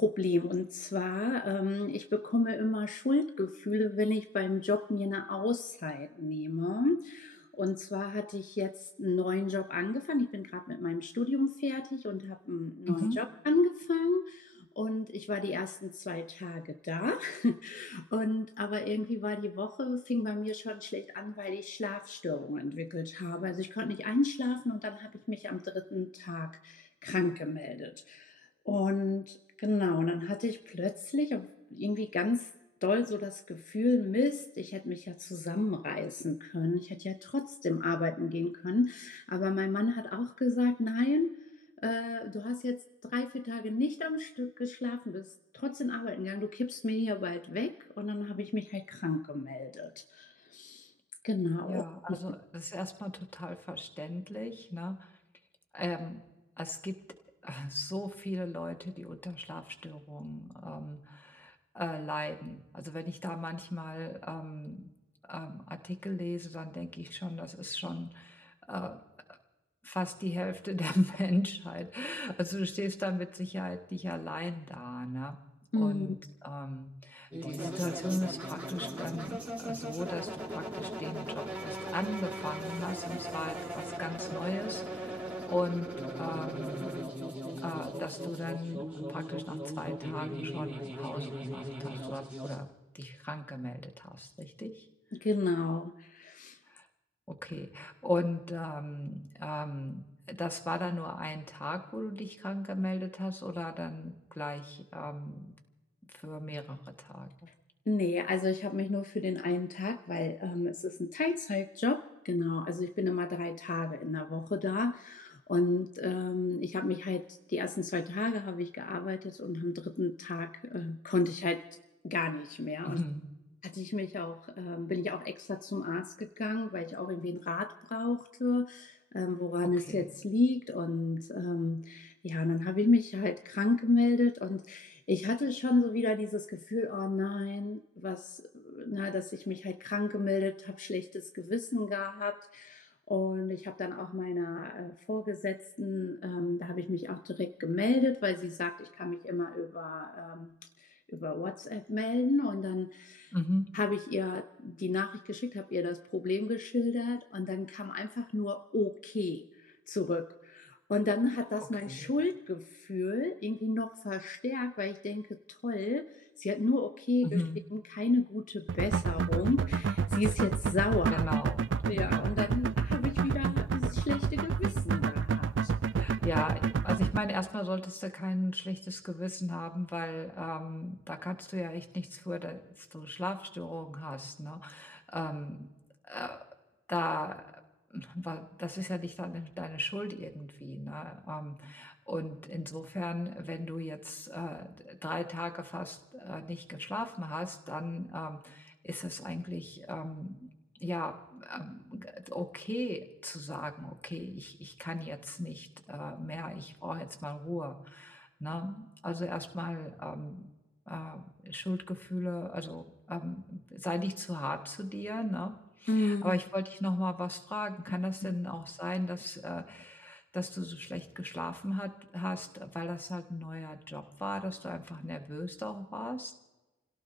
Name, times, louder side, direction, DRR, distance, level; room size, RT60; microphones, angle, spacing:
voice 1, 0.0-32.5 32.8-41.4 41.8-45.3 45.5-50.9 51.2-51.8 52.1-52.2 75.7-76.1 95.1-96.6 107.9-121.6 122.0-123.0 123.6-150.5 150.8-153.3 153.7-167.4 167.7-171.2 171.9-175.7 215.9-216.4 217.9-218.0, left 3 dB, 45° left, 9 dB, 0.5 m, -32 dB
voice 2, 12.9-13.2 51.6-55.1 55.7-56.2 56.6-57.0 57.4-64.9 65.3-69.0 69.8-75.4 75.8-85.9 86.1-86.9 87.6-92.7 92.9-94.9 96.7-96.9 97.3-100.0 100.3-105.5 106.1-107.3 122.8-123.3 129.9-130.1 153.3-153.7 161.8-162.1 167.2-167.6 171.1-172.4 173.2-173.3 176.0-185.7 186.1-186.4 186.9-187.4 187.9-200.5 200.8-210.4 210.9-215.5 215.8-226.3, left 1 dB, 10° left, 4 dB, 1.6 m, -37 dB
sound 1, 77.3-92.6, right 1 dB, 10° right, 3.8 m, -39 dB
sound 2, 168.7-177.2, right 5 dB, 80° right, 0.4 m, -29 dB
30.0 x 17.0 x 2.7 m, 1.1 s
head